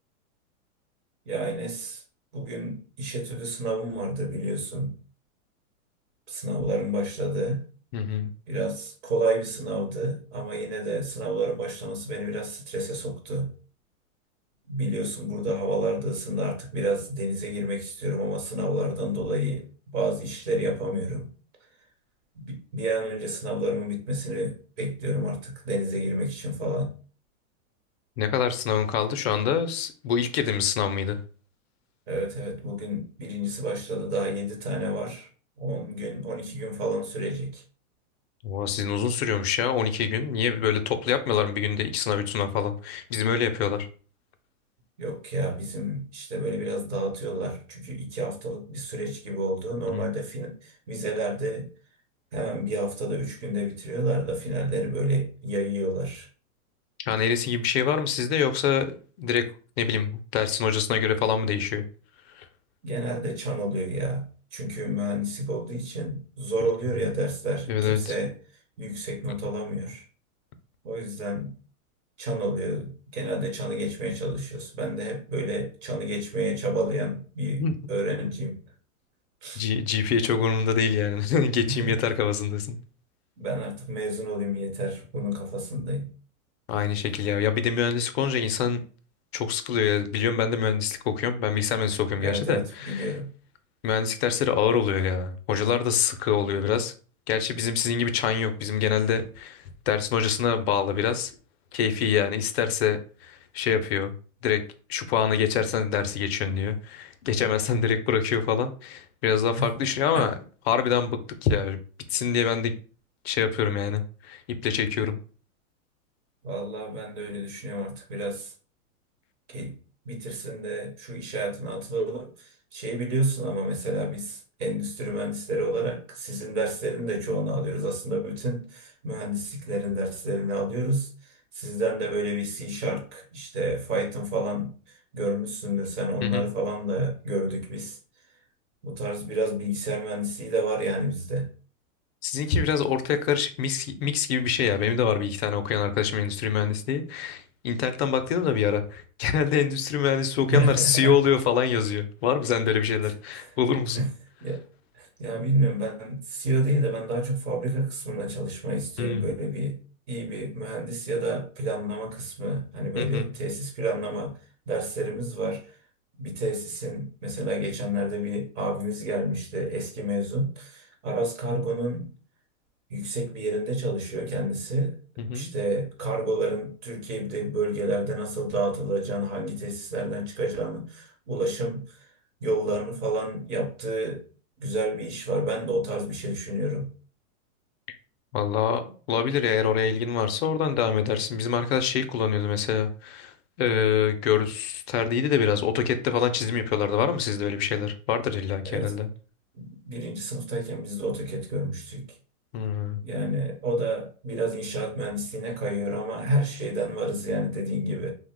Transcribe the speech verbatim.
Ya Enes, bugün iş etüdü sınavım vardı biliyorsun. Sınavların başladı. Hı hı. Biraz kolay bir sınavdı ama yine de sınavların başlaması beni biraz strese soktu. Biliyorsun burada havalar da ısındı, artık biraz denize girmek istiyorum ama sınavlardan dolayı bazı işleri yapamıyorum. Bir, bir an önce sınavlarımın bitmesini bekliyorum artık denize girmek için falan. Ne kadar sınavın kaldı şu anda? S- Bu ilk girdiğimiz sınav mıydı? Evet, evet, bugün birincisi başladı, daha yedi tane var. on gün on iki gün falan sürecek. Oha, sizin uzun sürüyormuş ya on iki gün. Niye böyle toplu yapmıyorlar mı bir günde iki sınav üç sınav falan? Bizim öyle yapıyorlar. Yok ya, bizim işte böyle biraz dağıtıyorlar. Çünkü iki haftalık bir süreç gibi oldu. Hı. Normalde fin vizelerde hemen bir haftada üç günde bitiriyorlar da finalleri böyle yayıyorlar. Yani eresi gibi bir şey var mı sizde yoksa direkt ne bileyim dersin hocasına göre falan mı değişiyor? Genelde çan oluyor ya. Çünkü mühendislik olduğu için zor oluyor ya dersler. Evet, evet. Kimse yüksek not alamıyor. O yüzden çan oluyor. Genelde çanı geçmeye çalışıyoruz. Ben de hep böyle çanı geçmeye çabalayan Hı. bir öğrenciyim. G GPA çok umurumda değil yani. Geçeyim yeter kafasındasın. Ben artık mezun olayım yeter. Bunun kafasındayım. Aynı şekilde ya. Ya bir de mühendislik olunca insan çok sıkılıyor ya. Biliyorum, ben de mühendislik okuyorum. Ben bilgisayar mühendisliği okuyorum gerçi Evet, de. evet, biliyorum. Mühendislik dersleri ağır oluyor ya. Hocalar da sıkı oluyor biraz. Gerçi bizim sizin gibi çan yok. Bizim genelde dersin hocasına bağlı biraz. Keyfi yani. İsterse şey yapıyor. Direkt şu puanı geçersen dersi geçiyorsun diyor. Geçemezsen direkt bırakıyor falan. Biraz daha farklı işliyor ama harbiden bıktık ya. Bitsin diye ben de şey yapıyorum yani. İple çekiyorum. Vallahi ben de öyle düşünüyorum, artık biraz ki bitirsin de şu iş hayatına atılalım. Şey, biliyorsun ama mesela biz endüstri mühendisleri olarak sizin derslerin de çoğunu alıyoruz. Aslında bütün mühendisliklerin derslerini alıyoruz. Sizden de böyle bir C Sharp, işte Python falan görmüşsündür sen, Hı hı. onları falan da gördük biz. Bu tarz biraz bilgisayar mühendisliği de var yani bizde. Sizinki biraz ortaya karışık mix, mix gibi bir şey ya. Benim de var bir iki tane okuyan arkadaşım endüstri mühendisliği. İnternetten baktım da bir ara. Genelde endüstri mühendisliği okuyanlar C E O oluyor falan yazıyor. Var mı sende öyle bir şeyler? Bulur musun? Ya, ya bilmiyorum, ben C E O değil de ben daha çok fabrika kısmında çalışmayı istiyorum. Hmm. Böyle bir iyi bir mühendis ya da planlama kısmı. Hani Hı hı. böyle tesis planlama derslerimiz var. Bir tesisin mesela geçenlerde bir abimiz gelmişti, eski mezun. Aras Kargo'nun yüksek bir yerinde çalışıyor kendisi. Hı hı. İşte kargoların Türkiye'de bölgelerde nasıl dağıtılacağını, hangi tesislerden çıkacağını, ulaşım yollarını falan yaptığı güzel bir iş var. Ben de o tarz bir şey düşünüyorum. Vallahi olabilir ya, eğer oraya ilgin varsa oradan devam edersin. Bizim arkadaş şeyi kullanıyordu mesela. Ee, gösterdiydi de biraz. AutoCAD'de falan çizim yapıyorlardı. Var mı sizde öyle bir şeyler? Vardır illaki Evet, herhalde. birinci sınıftayken biz de AutoCAD görmüştük. Hmm. Yani o da biraz inşaat mühendisliğine kayıyor ama her şeyden varız yani, dediğin gibi.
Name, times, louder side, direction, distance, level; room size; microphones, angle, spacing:
voice 1, 1.3-2.0 2.3-4.9 6.3-7.6 8.5-13.5 14.7-19.6 19.9-21.3 22.4-26.9 32.1-35.3 35.6-37.6 45.0-51.6 52.3-56.3 62.8-68.3 68.8-70.0 70.8-71.5 72.2-77.6 77.9-78.6 79.4-79.6 81.7-81.9 83.4-86.1 92.2-93.3 109.6-109.7 110.1-110.3 116.4-118.5 119.5-119.7 120.1-122.3 122.7-131.1 131.5-134.7 135.1-138.0 138.8-141.5 150.5-151.1 154.0-154.1 154.4-154.6 155.0-159.8 160.1-164.3 164.7-165.6 166.2-172.0 172.9-174.9 175.3-181.8 182.4-184.2 184.6-186.9 198.7-198.9 199.6-202.1 203.0-208.1, right 1 dB, 55° right, 1.0 m, -29 dB
voice 2, 7.9-8.3 28.2-31.2 38.4-43.9 49.9-50.0 57.1-59.4 59.8-61.8 62.3-62.5 67.7-68.1 77.6-77.7 79.6-82.8 86.7-88.8 89.3-93.1 93.8-96.9 97.3-101.3 101.7-104.1 104.4-104.6 104.9-110.3 110.7-111.8 112.1-112.7 113.2-115.2 136.2-136.4 142.2-154.0 159.0-159.3 163.0-163.3 175.2-175.5 187.9-188.0 188.3-199.1 202.5-203.0, left 8 dB, 50° left, 0.4 m, -25 dB
2.8 x 2.0 x 3.5 m
hypercardioid pair, 140°, 42 cm